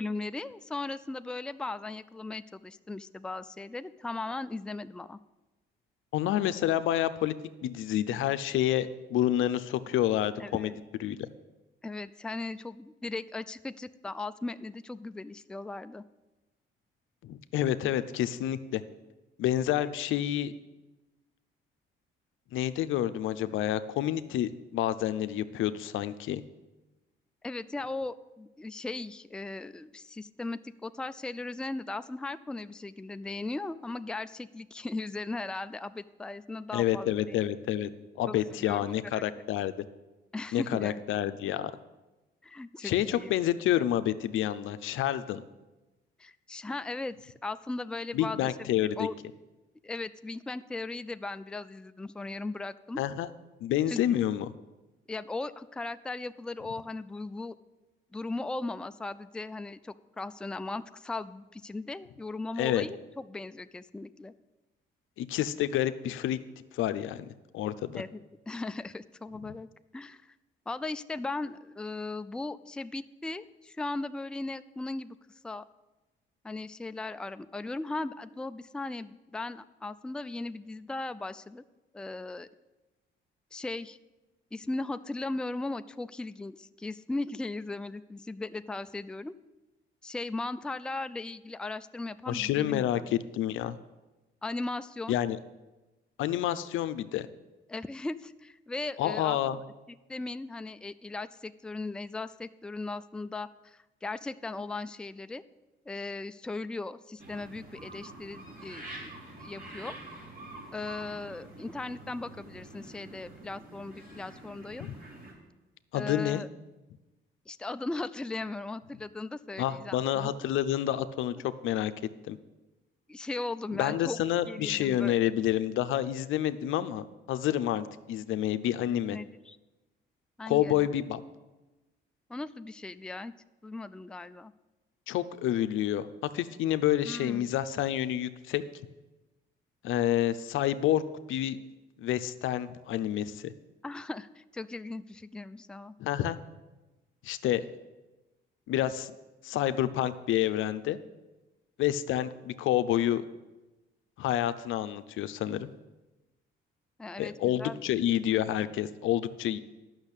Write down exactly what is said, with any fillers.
bölümleri. Sonrasında böyle bazen yakalamaya çalıştım işte bazı şeyleri. Tamamen izlemedim ama. Onlar mesela bayağı politik bir diziydi. Her şeye burunlarını sokuyorlardı evet. komedi türüyle. Evet yani çok direkt açık açık da alt metni de çok güzel işliyorlardı. Evet evet kesinlikle. Benzer bir şeyi neyde gördüm acaba ya? Community bazenleri yapıyordu sanki. Evet ya o şey e, sistematik o tarz şeyler üzerinde de aslında her konuya bir şekilde değiniyor ama gerçeklik üzerine herhalde Abed sayesinde daha evet, fazla Evet evet evet evet. Abed ya ne karakterdi. Ne karakterdi ya. Çok Şeye iyi. Çok benzetiyorum Abed'i bir yandan. Sheldon. Ha, evet aslında böyle Big bazı Bang Teori'deki. O, evet Big Bang Teori'yi de ben biraz izledim sonra yarım bıraktım. Aha, benzemiyor mu? Ya o karakter yapıları o hani duygu durumu olmama sadece hani çok rasyonel mantıksal biçimde yorumlama evet. olayı çok benziyor kesinlikle. İkisi de garip bir freak tip var yani ortada. Evet, evet tam olarak. Valla işte ben e, bu şey bitti. Şu anda böyle yine bunun gibi kısa hani şeyler ar- arıyorum. Ha bir saniye ben aslında yeni bir dizi daha başladım. Ee, şey ismini hatırlamıyorum ama çok ilginç. Kesinlikle izlemelisin. Şiddetle tavsiye ediyorum. Şey mantarlarla ilgili araştırma yapan Aşırı merak ettim ya. Animasyon. Yani animasyon bir de. Evet. Ve Aa. e, sistemin hani ilaç sektörünün, eczacı sektörünün aslında gerçekten olan şeyleri e, söylüyor. Sisteme büyük bir eleştiri e, yapıyor. E, internetten bakabilirsiniz şeyde platform bir platformda yok. Adı e, ne? İşte adını hatırlayamıyorum. Hatırladığımda söyleyeceğim. Ah, bana hatırladığında at onu çok merak ettim. Şey oldum ben yani, de sana bir şey böyle önerebilirim. Daha izlemedim ama hazırım artık izlemeye. Bir anime. Nedir? Cowboy Bebop. O nasıl bir şeydi ya? Hiç duymadım galiba. Çok övülüyor. Hafif yine böyle şey hmm. mizahsen yönü yüksek. Ee, cyborg bir western animesi. Çok ilginç bir fikirmiş ama. İşte biraz cyberpunk bir evrende. Western bir kovboyu hayatını anlatıyor sanırım. Evet, oldukça iyi diyor herkes. Oldukça iyi.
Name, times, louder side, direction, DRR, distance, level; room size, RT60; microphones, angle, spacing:
voice 1, 0.0-5.2 10.4-10.8 11.8-16.0 19.8-19.9 27.4-37.4 38.3-39.2 40.3-41.0 42.4-43.3 46.2-49.1 49.8-53.0 53.9-54.0 55.1-57.6 58.1-64.3 67.9-69.7 69.9-70.2 70.7-75.2 75.4-75.6 76.4-81.6 81.9-82.5 83.5-84.0 84.5-89.3 90.0-93.1 94.4-95.2 97.7-105.4 105.9-109.1 109.4-110.0 110.7-114.9 115.9-116.5 117.5-120.3 121.4-121.5 123.1-124.2 124.5-125.3 129.1-129.6 130.4-130.9 132.3-133.3 133.6-134.5 137.0-137.5 143.8-145.9 157.0-158.1, left 2 dB, 5° left, 12 dB, 0.3 m, -38 dB
voice 2, 6.1-7.4 7.6-10.7 11.0-11.3 17.2-18.8 19.4-20.5 22.5-26.4 36.7-37.9 38.2-39.8 40.5-41.7 42.8-45.4 48.1-49.1 53.0-53.3 53.6-54.5 62.6-62.9 65.2-66.4 66.7-67.3 67.5-68.0 92.3-93.0 93.3-93.8 95.1-95.4 96.2-97.3 99.0-99.6 114.8-114.9 115.9-116.4 119.6-121.4 121.6-121.9 122.3-122.4 123.7-129.2 130.5-131.2 135.1-136.1 136.3-138.6 139.8-141.0 141.3-141.6 142.0-143.5 146.0-146.4 147.2-147.6 148.7-149.1 149.4-151.0 151.8-153.2 154.2-155.7 157.2-159.6, left 12 dB, 80° left, 13 dB, 0.6 m, -28 dB
sound 1, 107.2-115.3, right 2 dB, 45° right, 3.6 m, -47 dB
10.5 x 6.2 x 8.1 m, 1.1 s
cardioid pair, 90°, 20 cm